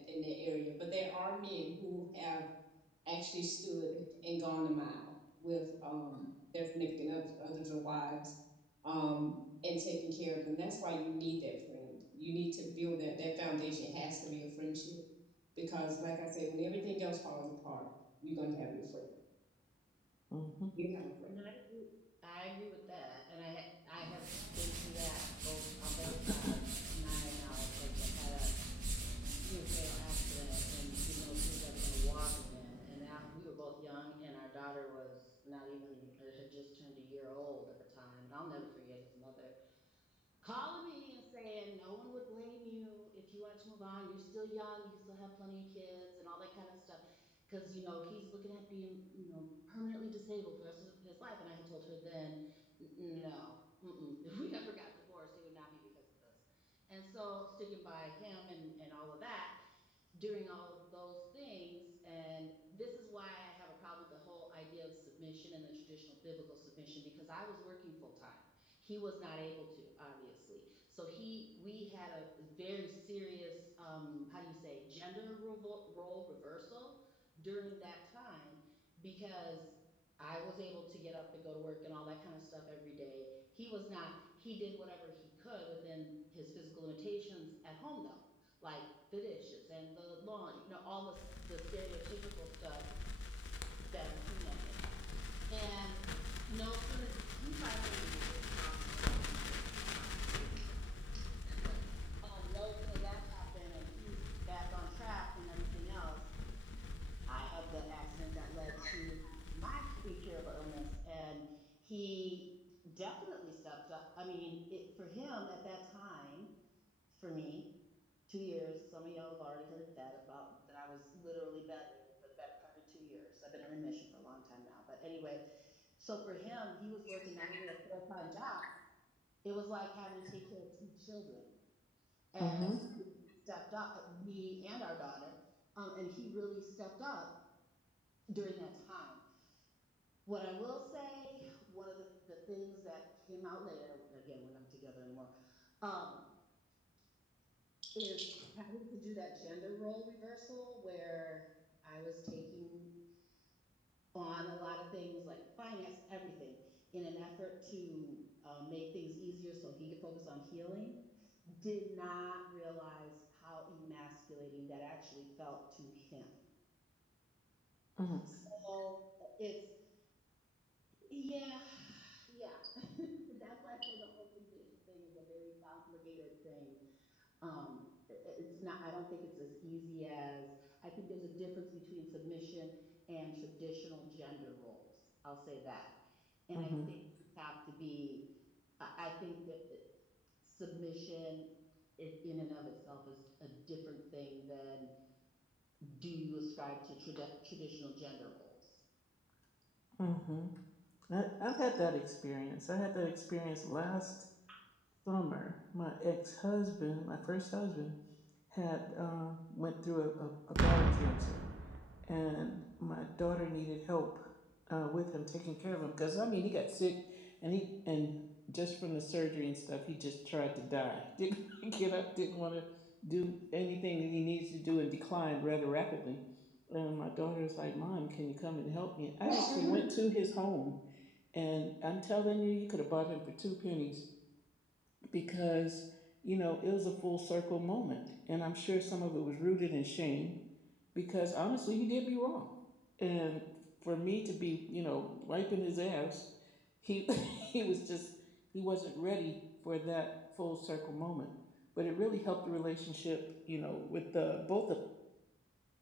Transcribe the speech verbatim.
in the area, but there are men who have actually stood and gone a mile with um, their significant others or wives um, and taking care of them. That's why you need that friend. You need to build that. That foundation has to be a friendship, because, like I said, when everything else falls apart, you're going to have your friend. Mm-hmm. You have a friend. And I agree, I agree with that, and I I have been through that both on both sides. And I now like had a vehicle accident, and you know she was like gonna walk again, and now we were both young, and our daughter was not even had just turned a year old at the time. And I'll never forget his mother calling me and saying, "No one would blame you if you want to move on. You're still young. You still have plenty of kids," and all that kind of stuff. Because, you know, he's looking at being, you know, permanently disabled for the rest of his life. And I had told her then, no, mm-mm. If we ever got divorced, it would not be because of this. And so sticking by him and, and all of that, doing all of those things, and this is why I have a problem with the whole idea of submission and the traditional biblical submission, because I was working full time. He was not able to, obviously. So he, we had a very serious, um, how do you say, gender role, role reversal during that time, because I was able to get up and go to work and all that kind of stuff every day. He was not. He did whatever he could within his physical limitations at home, though, like the dishes and the laundry, you know, all the, the stereotypical stuff that a female did. And no sooner did he finally oh, no sooner that happened and he's back on track and everything else, I had the accident that led to my incurable illness, and he definitely stepped up. I mean, it, for him at that time, for me, two years, some of y'all have already heard that about, that I was literally better for the better part of two years. I've been in remission for a long time now, but anyway, so for him, he was working not even a full-time job. It was like having to take care of two children. And mm-hmm. he stepped up, me and our daughter, Um, and he really stepped up during that time. What I will say, one of the, the things that came out later, again, we're not together anymore, um, is having to do that gender role reversal where I was taking on a lot of things like finance, everything, in an effort to uh, make things easier so he could focus on healing. Did not realize how emasculating that actually felt to him. Mm-hmm. So it's, yeah, yeah. That's why I say the whole condition thing is a very complicated thing. Um, it's not, I don't think it's as easy as, I think there's a difference between submission and traditional gender roles. I'll say that. And mm-hmm. I think you have to be, I think that submission It, in and of itself is a different thing than do you ascribe to trad- traditional gender roles. Mm-hmm. I, I've had that experience. I had that experience last summer. My ex-husband, my first husband, had uh, went through a, a, a bowel cancer, and my daughter needed help uh, with him taking care of him, because I mean he got sick, and he and. just from the surgery and stuff, he just tried to die. Didn't get up, didn't want to do anything that he needs to do, and declined rather rapidly. And my daughter was like, "Mom, can you come and help me?" I actually went to his home, and I'm telling you, you could have bought him for two pennies, because, you know, it was a full circle moment. And I'm sure some of it was rooted in shame, because honestly, he did me wrong. And for me to be, you know, wiping his ass, he he was just, he wasn't ready for that full circle moment. But it really helped the relationship, you know, with the both of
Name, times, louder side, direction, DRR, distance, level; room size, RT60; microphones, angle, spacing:
voice 1, 0.0-2.5 3.1-5.0 5.4-6.3 6.5-8.3 8.8-9.4 9.6-15.0 15.6-17.8 18.2-19.0 20.8-21.1 148.2-148.3 229.2-229.8, right 1 dB, 30° right, -2 dB, 1.9 m, -41 dB
voice 2, 20.3-20.7 26.0-26.6 108.8-109.0 127.1-127.7 132.4-132.8 168.0-168.2 186.5-186.9 200.0-200.5 201.1-204.1 205.1-207.9 208.5-211.4 212.1-214.3 214.7-218.1 218.5-226.2 226.7-234.0 235.1-235.8 236.2-240.3 241.0-242.5 243.0-243.4 243.8-246.5 246.8-248.1 248.5-249.4 249.6-250.1 250.4-251.3 251.8-253.2 253.5-254.8, equal, 15° left, 3 dB, 0.5 m, -39 dB
voice 3, 21.3-21.9 22.2-26.6 26.9-40.0 40.4-56.3 56.6-79.7 80.2-92.9 93.9-96.0 96.5-100.8 101.1-106.2 107.3-109.2 109.5-112.5 112.8-116.5 117.1-117.6 118.3-128.6 129.4-131.5 132.3-132.8 133.5-135.3 135.8-137.3 138.3-139.6 140.3-146.2 147.9-148.2 148.5-151.5 151.8-152.9 153.2-153.5 154.1-166.3 168.0-169.7 171.1-182.7 183.1-187.0 187.3-188.2 188.8-189.8 190.5-191.5 192.0-194.9 195.8-198.8 204.5-204.6, equal, 5° right, -3 dB, 0.9 m, -50 dB
sound 1, 24.0-33.3, right 1 dB, 45° right, 1.5 m, -41 dB
Crackle, 91.1-111.0, left 2 dB, 70° left, 0.7 m, -44 dB
Boom, 210.6-212.3 213.2-213.4, right 1 dB, 75° right, 0.8 m, -34 dB
9.7 x 5.4 x 4.9 m, 0.93 s
head